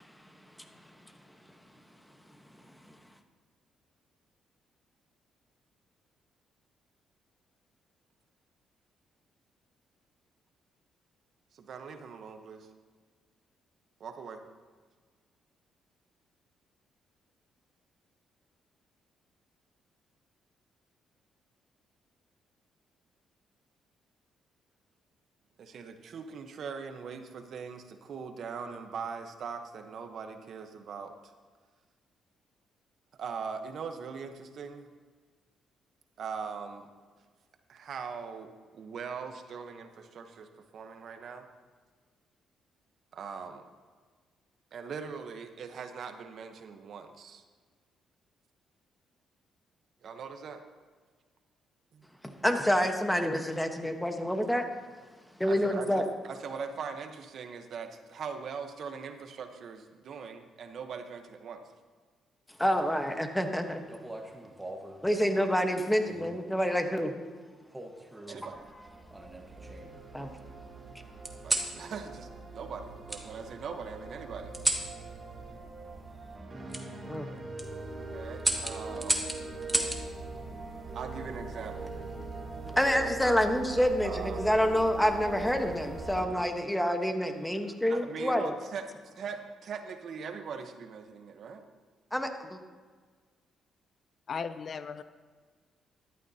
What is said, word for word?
Savannah, leave him alone, please. Walk away. They say the true contrarian waits for things to cool down and buys stocks that nobody cares about. Uh, you know what's really interesting? Um, how well Sterling Infrastructure is performing right now. Um, and literally, it has not been mentioned once. Y'all notice that? I'm sorry, somebody was just asking me a question. What was that? Can we notice that? I said what I find interesting is that how well Sterling Infrastructure is doing, and nobody's mentioned it once. Oh, right. Double action revolver. When you say nobody's mentioned it, nobody like who? Pulled through on an empty chamber. Oh. Just nobody. But when I say nobody, I mean anybody. Mm. Okay. Um, I'll give you an example. I mean, I'm just saying, like, who should mention it? Because I don't know, I've never heard of them. So I'm like, you know, are they like mainstream? I mean, well, te te technically, everybody should be mentioning it, right? I mean, I've never heard.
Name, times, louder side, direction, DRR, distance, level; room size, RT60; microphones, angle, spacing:
voice 1, 11.5-12.7 14.0-14.4 25.6-31.3 33.2-34.9 36.2-36.9 37.7-40.5 40.7-41.5 43.1-43.6 44.7-47.4 50.0-50.6 51.9-52.0 55.5-61.6 68.3-68.6 71.4-74.5 78.1-79.3 80.9-82.0 82.7-83.1 84.0-84.4 87.9-91.6, right 6 dB, 60° right, 7 dB, 1.0 m, -41 dB
voice 2, 52.2-54.6 55.4-56.0 62.6-63.8 65.0-67.1 70.1-70.3 77.1-77.3 82.7-88.5 92.1-92.6, equal, 5° left, 5 dB, 1.1 m, -28 dB
sound 1, 63.9-65.0 66.0-66.4 67.7-68.5 69.1-70.0 71.2-71.7 73.1-73.2 74.5-74.9 76.7-76.8 77.4-77.7 78.4-80.0 81.5-81.9, right 1 dB, 10° right, 1.4 m, -33 dB
sound 2, 68.4-86.2, right 3 dB, 35° right, 3.5 m, -41 dB
voice 3, 94.3-95.0, left 5 dB, 50° left, 12 dB, 0.5 m, -36 dB
13.0 x 11.5 x 2.8 m, 1.5 s
cardioid pair, 90°, 0 cm